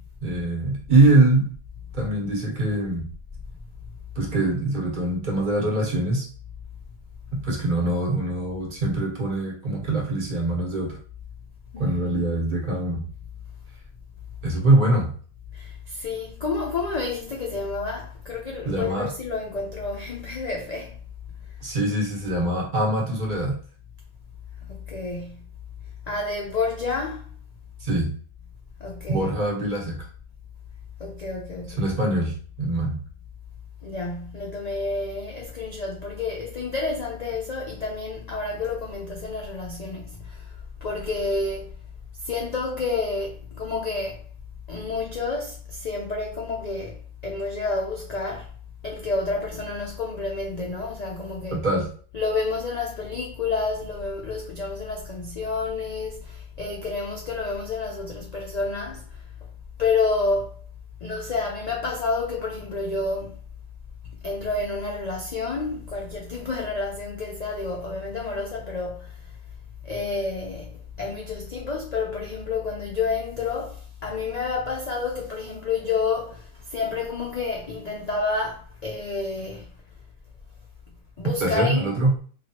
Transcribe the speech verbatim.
Eh, y él también dice que, pues que sobre todo en temas de las relaciones, pues que uno, no, uno siempre pone como que la felicidad en manos de otro, cuando en realidad es de cada uno. Es súper bueno. Sí, ¿cómo, cómo me dijiste que se llamaba? Creo que Se voy a ver llama, si lo encuentro en P D F. sí, sí, sí, se llama Ama tu soledad. Ok. Ah, de Borja. Sí, Ok, Borja Vilaseca. ok, ok, Es un ok. español, el man. Ya, le tomé screenshot porque está interesante eso y también ahora que lo comentas en las relaciones, porque siento que como que muchos siempre como que hemos llegado a buscar el que otra persona nos complemente, ¿no? O sea, como que Total. lo vemos en las películas, lo, ve- lo escuchamos en las canciones, eh, creemos que lo vemos en las otras personas, pero no sé, a mí me ha pasado que, por ejemplo, yo entro en una relación, cualquier tipo de relación que sea, digo, obviamente amorosa, pero eh, hay muchos tipos, pero por ejemplo cuando yo entro, a mí me había pasado que por ejemplo yo siempre como que intentaba eh, buscar ¿Placer? ¿El en... otro?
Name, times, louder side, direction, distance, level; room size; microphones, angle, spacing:
voice 1, 0.2-1.5 1.9-3.0 4.2-6.2 7.3-11.0 11.8-13.0 14.4-15.1 18.6-19.1 21.6-23.6 27.8-28.1 29.1-30.0 31.8-33.0 51.5-51.9 81.4-82.1, right 2 dB, 40° right, 1.1 m, -23 dB
voice 2, 11.7-12.0 15.5-20.9 24.7-25.4 26.1-27.3 28.8-29.3 31.0-31.8 33.8-40.6 40.8-41.7 42.2-44.2 44.7-48.5 48.8-51.7 52.1-59.0 59.8-60.6 61.0-63.4 64.2-69.3 69.8-79.7 81.2-81.9, left 4 dB, 75° left, 0.3 m, -29 dB
3.1 x 2.3 x 2.8 m
omnidirectional pair, 1.4 m